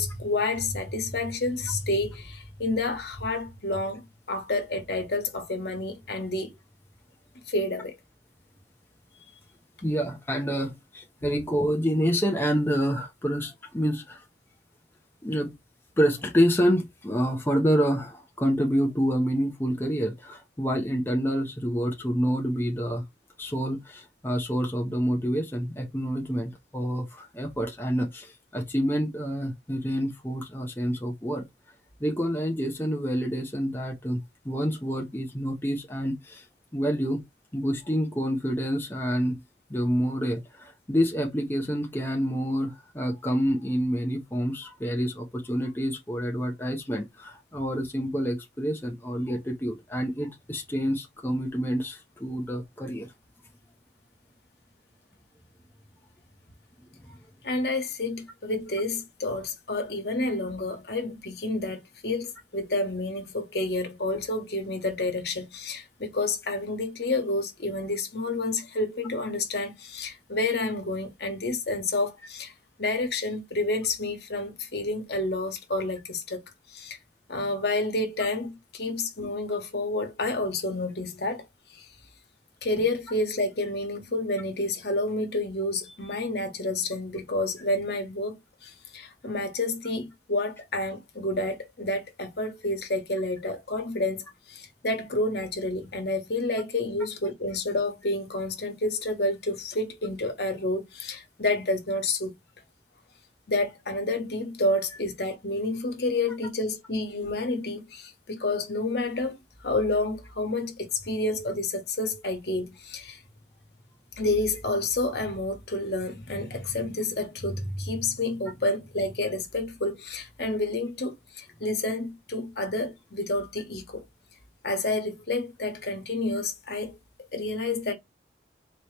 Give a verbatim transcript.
quiet satisfactions stay in the heart long after a titles of a money and the fade away. Yeah, and uh, recognition and uh, pres- means uh, prestation uh, further uh, contribute to a meaningful career, while internal rewards should not be the sole uh, source of the motivation. Acknowledgement of efforts and uh, achievement uh, reinforce a sense of worth. Recognition validation that uh, one's work is noticed and value, boosting confidence and the morale. This application can more uh, come in many forms, various opportunities for advertisement or a simple expression or gratitude, and it strains commitments to the career. And I sit with these thoughts or even a longer, I begin that feels with a meaningful career also give me the direction because having the clear goals, even the small ones help me to understand where I am going and this sense of direction prevents me from feeling a lost or like a stuck. Uh, while the time keeps moving forward, I also notice that career feels like a meaningful when it is allow me to use my natural strength because when my work matches the what I am good at, that effort feels like a lighter confidence that grow naturally and I feel like a useful instead of being constantly struggle to fit into a role that does not suit that another deep thoughts is that meaningful career teaches the humanity because no matter how long how much experience or the success I gain there is also a more to learn and accept this a truth keeps me open like a respectful and willing to listen to other without the ego as I reflect that continues I realize that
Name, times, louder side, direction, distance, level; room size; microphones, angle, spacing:
voice 1, 0.0-4.0 4.3-6.5 7.5-8.0 57.4-72.5 72.8-76.4 76.7-77.0 77.3-81.4 81.7-81.9 82.6-102.3 103.5-113.2 114.2-124.0 124.6-127.0 127.3-127.9, left 2 dB, 65° left, 1.2 m, -29 dB
voice 2, 9.8-14.2 15.2-15.5 16.0-23.0 23.4-31.4 32.0-36.5 36.7-37.2 37.5-39.4 39.7-53.1 57.0-57.2, equal, 10° left, 0.7 m, -27 dB
4.2 x 3.0 x 3.3 m
head